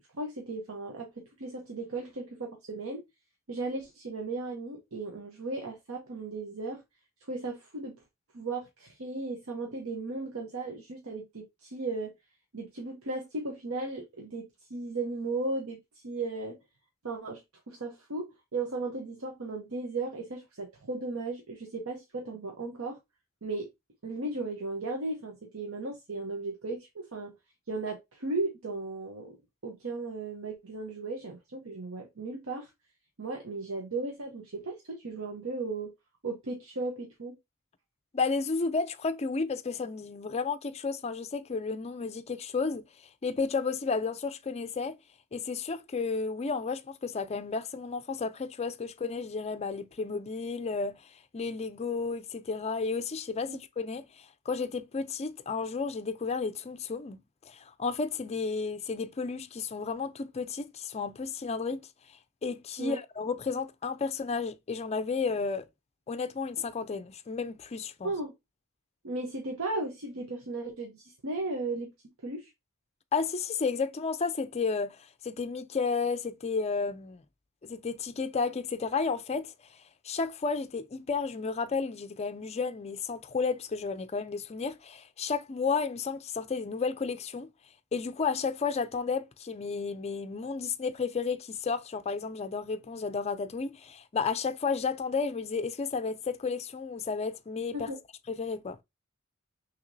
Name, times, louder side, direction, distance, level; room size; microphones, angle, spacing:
voice 1, 0.1-3.0 3.5-6.8 7.3-8.0 8.3-12.1 12.5-16.6 17.0-17.4 17.7-23.0 23.4-23.7 24.0-27.3 27.7-29.4 29.6-32.7 33.2-35.9 36.2-37.4 62.8-63.0 68.0-68.3 69.0-71.9 72.2-72.5 97.7-98.0, right 3 dB, 85° right, 0.9 m, -36 dB
voice 2, 38.1-42.9 43.2-45.0 45.3-51.0 51.3-54.0 54.5-57.2 57.5-61.8 62.4-65.7 66.1-68.1 73.1-75.0 75.2-77.2 77.6-79.5 80.0-87.5 87.9-97.9 98.3-98.8, left 4 dB, 30° left, 0.4 m, -32 dB
5.9 x 2.9 x 2.6 m
head